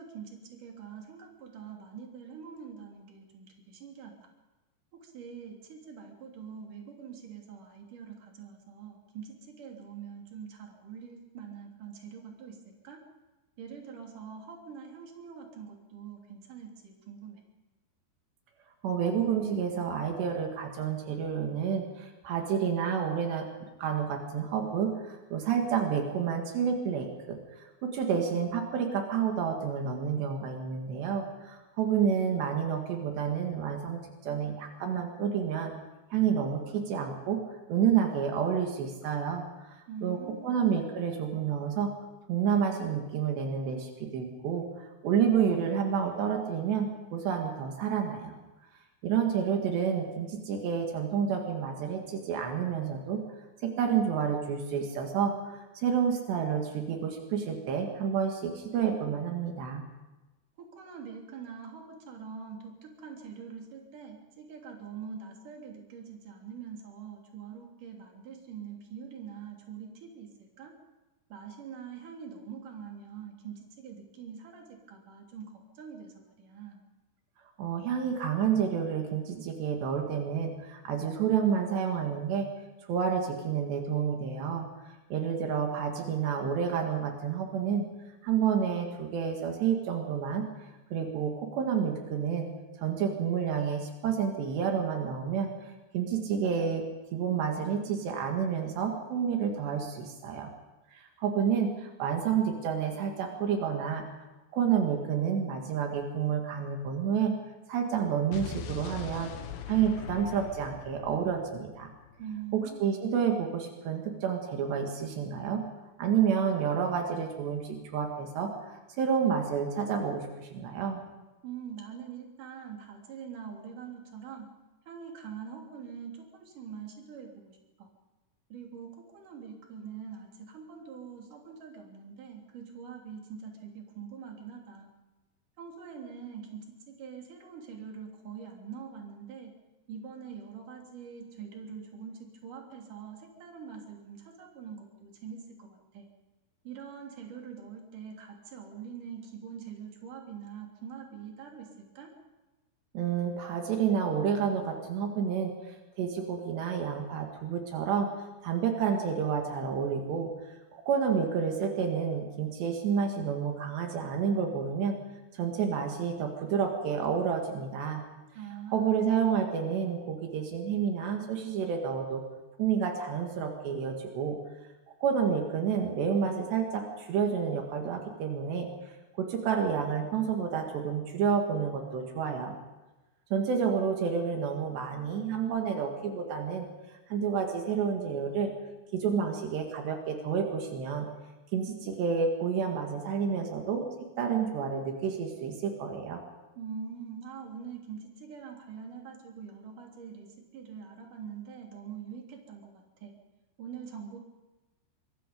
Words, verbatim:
김치찌개가 생각보다 많이들 해 먹는다는 게 좀 되게 신기하다. 혹시 치즈 말고도 외국 음식에서 아이디어를 가져와서 김치찌개에 넣으면 좀 잘 어울릴 만한 그런 재료가 또 있을까? 예를 들어서 허브나 향신료 같은 것도 괜찮을지 궁금해. 어, 외국 음식에서 아이디어를 가져온 재료로는 바질이나 오레가노 같은 허브, 또 살짝 매콤한 칠리 플레이크, 후추 대신 파프리카 파우더 등을 넣는 경우가 있는데요. 허브는 많이 넣기보다는 완성 직전에 약간만 뿌리면 향이 너무 튀지 않고 은은하게 어울릴 수 있어요. 또 음, 코코넛 밀크를 조금 넣어서 동남아식 느낌을 내는 레시피도 있고, 올리브유를 한 방울 떨어뜨리면 고소함이 더 살아나요. 이런 재료들은 김치찌개의 전통적인 맛을 해치지 않으면서도 색다른 조화를 줄 수 있어서 새로운 스타일로 즐기고 싶으실 때 한 번씩 시도해 볼 만합니다. 코코넛 밀크나 허브처럼 독특한 재료를 쓸 때 찌개가 너무 낯설게 느껴지지 않으면서 조화롭게 만들 수 있는 비율이나 조리 팁이 있을까? 맛이나 향이 너무 강하면 김치찌개 느낌이 사라질까 봐 좀 걱정이 돼서 말이야. 어, 향이 강한 재료를 김치찌개에 넣을 때는 아주 소량만 사용하는 게 조화를 지키는 데 도움이 돼요. 예를 들어 바질이나 오레가노 같은 허브는 한 번에 두 개에서 세 입 정도만, 그리고 코코넛 밀크는 전체 국물량의 십 퍼센트 이하로만 넣으면 김치찌개의 기본 맛을 해치지 않으면서 풍미를 더할 수 있어요. 허브는 완성 직전에 살짝 뿌리거나, 코코넛 밀크는 마지막에 국물 간을 본 후에 살짝 넣는 식으로 하면 향이 부담스럽지 않게 어우러집니다. 혹시 음, 시도해 보고 싶은 특정 재료가 있으신가요? 아니면 여러 가지를 조금씩 조합해서 새로운 맛을 찾아보고 싶으신가요? 음, 나는 일단 바질이나 오레가노처럼 향이 강한 허브는 조금씩만 시도해 보고 싶어. 그리고 코코넛 밀크는 아직 한 번도 써본 적이 없는데 그 조합이 진짜 되게 궁금하긴 하다. 평소에는 김치찌개에 새로운 재료를 거의 안 넣어 봤는데 이번에 여러 가지 재료를 조금씩 조합해서 색다른 맛을 좀 찾아보는 것도 재밌을 것 같아. 이런 재료를 넣을 때 같이 어울리는 기본 재료 조합이나 궁합이 따로 있을까? 음, 바질이나 오레가노 같은 허브는 돼지고기나 양파, 두부처럼 담백한 재료와 잘 어울리고, 코코넛 밀크를 쓸 때는 김치의 신맛이 너무 강하지 않은 걸 고르면 전체 맛이 더 부드럽게 어우러집니다. 허브를 아, 사용할 때는 고기 대신 햄이나 소시지를 넣어도 풍미가 자연스럽게 이어지고, 코코넛 밀크는 매운맛을 살짝 줄여주는 역할도 하기 때문에 고춧가루 양을 평소보다 조금 줄여보는 것도 좋아요. 전체적으로 재료를 너무 많이 한 번에 넣기보다는 한두 가지 새로운 재료를 기존 방식에 가볍게 더해 보시면 김치찌개의 고유한 맛을 살리면서도 색다른 조화를 느끼실 수 있을 거예요. 음, 아, 오늘 김치찌개랑 관련해가지고 여러 가지 레시피를 알아봤는데 너무 유익했던 것 같아. 오늘 정보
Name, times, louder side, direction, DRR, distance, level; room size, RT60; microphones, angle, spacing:
voice 1, 0.0-4.1 4.9-13.0 13.6-17.4 39.9-40.6 60.6-70.7 71.3-76.8 112.2-112.9 121.4-124.5 124.9-127.9 128.5-134.9 135.6-139.5 139.9-146.1 146.6-152.1 168.4-169.0 196.6-203.1 203.6-204.2, right 7 dB, 50° right, 1 dB, 4.4 m, -44 dB
voice 2, 18.8-23.5 23.8-35.7 36.1-37.4 37.7-40.2 40.4-41.9 42.3-48.4 49.0-53.2 53.6-59.8 77.6-82.5 82.9-84.7 85.1-87.9 88.2-90.5 90.9-92.5 92.8-96.8 97.1-100.5 100.9-104.1 104.5-107.3 107.7-109.3 109.7-111.9 112.8-115.6 116.0-121.0 152.9-158.1 158.4-160.3 160.7-165.0 165.3-168.0 168.7-172.2 172.6-174.4 175.0-178.7 179.2-182.6 183.3-186.7 187.1-188.5 188.9-191.1 191.5-193.9 194.2-196.2, right 7 dB, 80° right, 3 dB, 4.2 m, -29 dB
Explosion, 108.3-112.4, left 8 dB, 90° left, 3.6 m, -41 dB
25.0 x 23.0 x 5.3 m, 1.1 s
omnidirectional pair, 4.8 m